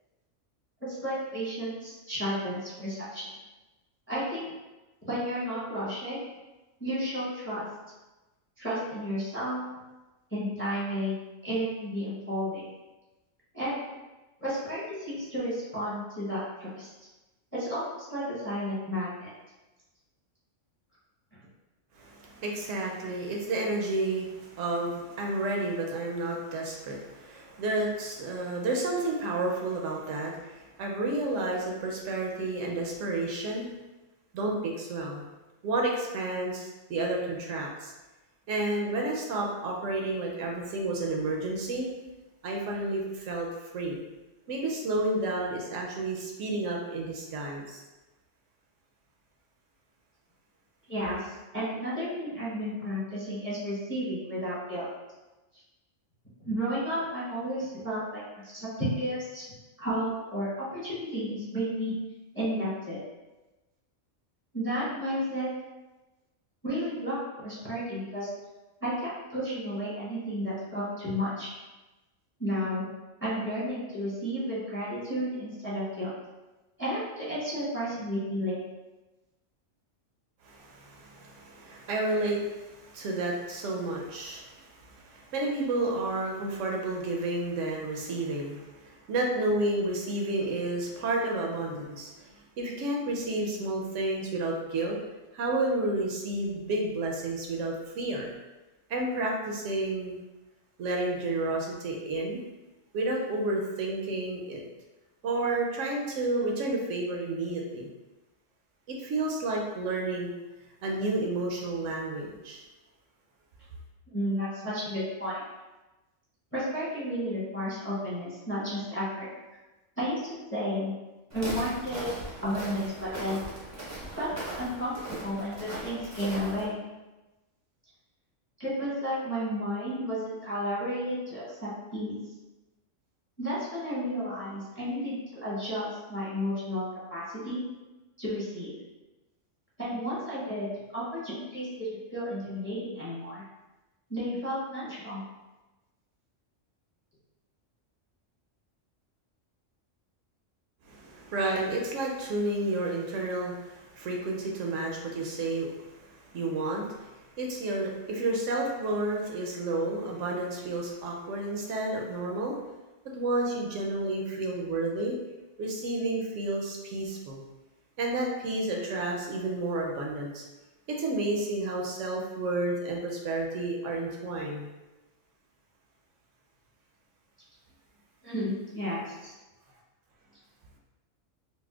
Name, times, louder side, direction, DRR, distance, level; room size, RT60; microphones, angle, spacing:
voice 1, 0.9-3.2 4.1-4.5 5.1-6.2 6.8-7.7 8.6-9.6 10.3-11.2 11.4-12.6 13.5-13.8 14.4-16.9 17.5-17.8 18.1-19.3 50.9-54.9 56.4-59.4 59.8-62.0 62.3-63.0 64.5-65.5 66.6-68.3 68.8-71.5 72.4-72.8 73.2-76.1 76.8-78.6 114.1-115.4 116.5-119.3 120.0-120.9 121.3-122.1 122.4-123.4 124.1-126.8 128.6-132.2 133.4-137.6 138.2-138.7 139.8-143.4 144.1-145.2 178.2-179.3, equal, 10° left, -8 dB, 0.7 m, -32 dB
voice 2, 22.0-33.6 34.3-35.2 35.6-37.9 38.5-41.9 42.4-44.0 44.5-47.8 80.4-92.3 92.6-95.0 95.3-98.2 98.9-100.2 100.8-102.4 102.9-104.6 105.2-107.9 108.9-110.3 110.8-112.6 150.9-162.6 163.1-165.2 165.6-167.4 168.0-170.4 170.9-174.7, right 2 dB, 80° right, 0 dB, 0.9 m, -31 dB
Walk footsteps, 121.3-126.7, right 2 dB, 25° right, 0.4 m, -39 dB
4.2 x 2.1 x 2.3 m, 1.1 s
omnidirectional pair, 1.3 m